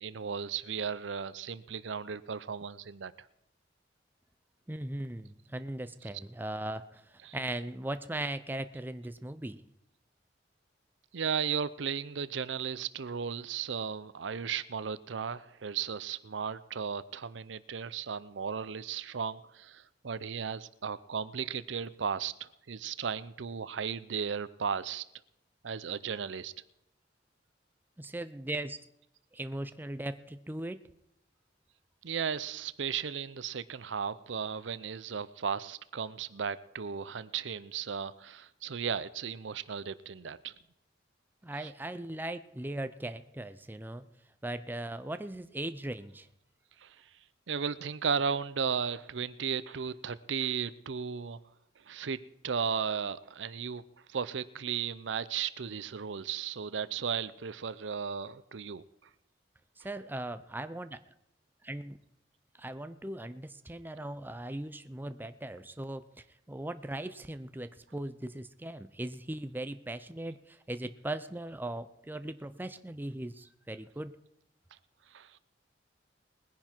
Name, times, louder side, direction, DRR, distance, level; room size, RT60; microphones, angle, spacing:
voice 1, 0.0-3.1 7.2-7.4 11.1-25.0 25.6-26.5 32.0-40.5 41.6-41.7 46.8-47.0 47.5-51.4 51.9-53.8 54.1-58.8 75.1-75.4, right 6 dB, 80° right, 16 dB, 0.6 m, -35 dB
voice 2, 4.7-9.6 28.0-28.8 29.3-30.9 41.4-44.1 44.4-46.3 59.8-61.0 61.6-62.0 62.6-66.1 66.5-74.2, right 1 dB, 10° right, 11 dB, 0.5 m, -39 dB
20.0 x 10.5 x 4.5 m, 0.80 s
head